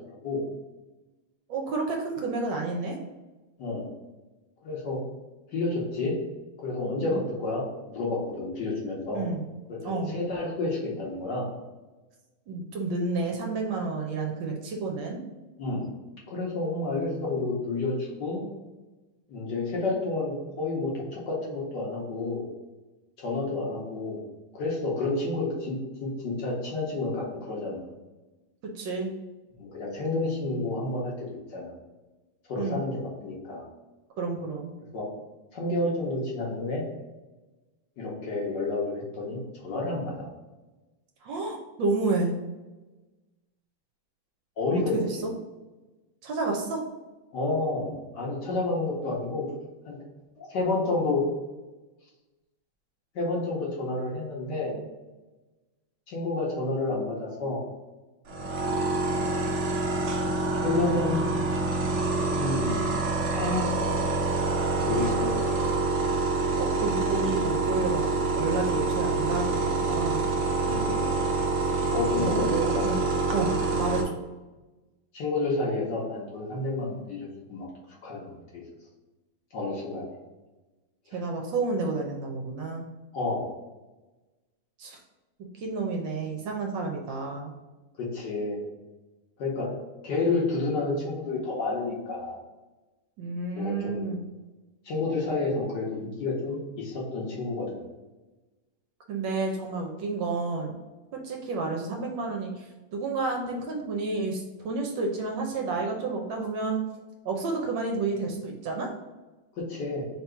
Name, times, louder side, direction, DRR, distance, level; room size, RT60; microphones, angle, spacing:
voice 1, 1.5-3.0 7.0-7.2 9.1-9.5 9.8-10.2 12.5-15.2 28.7-29.1 32.6-32.9 34.2-34.7 41.2-42.4 44.9-45.3 46.2-46.8 66.6-70.2 72.2-73.0 73.3-74.2 81.1-82.9 84.8-85.0 85.5-87.5 93.2-94.2 99.1-100.8 101.2-102.7 102.9-106.8 107.2-108.9, right 3 dB, 70° right, 1 dB, 1.2 m, -30 dB
voice 2, 4.6-5.0 5.5-6.2 6.6-7.7 7.9-9.3 9.7-11.5 15.6-15.9 16.3-18.4 19.3-22.4 23.2-24.2 24.5-27.9 29.6-31.7 32.5-33.7 34.8-35.1 35.5-36.8 38.0-40.3 44.6-45.2 47.3-49.4 49.9-50.0 50.4-51.2 53.1-54.8 56.1-57.6 60.5-61.2 62.3-62.9 63.3-63.9 64.8-65.6 70.6-71.0 71.9-72.9 75.1-77.7 78.0-78.6 79.5-80.2 81.1-81.2 83.1-83.5 88.0-88.6 89.4-89.7 90.0-92.4 93.5-94.1 94.8-97.8 109.5-110.0, left 3 dB, 60° left, -4 dB, 1.5 m, -30 dB
sound 1, 58.3-74.0, right 3 dB, 90° right, 0.6 m, -26 dB
3.8 x 2.9 x 4.4 m, 1.1 s
omnidirectional pair, 2.3 m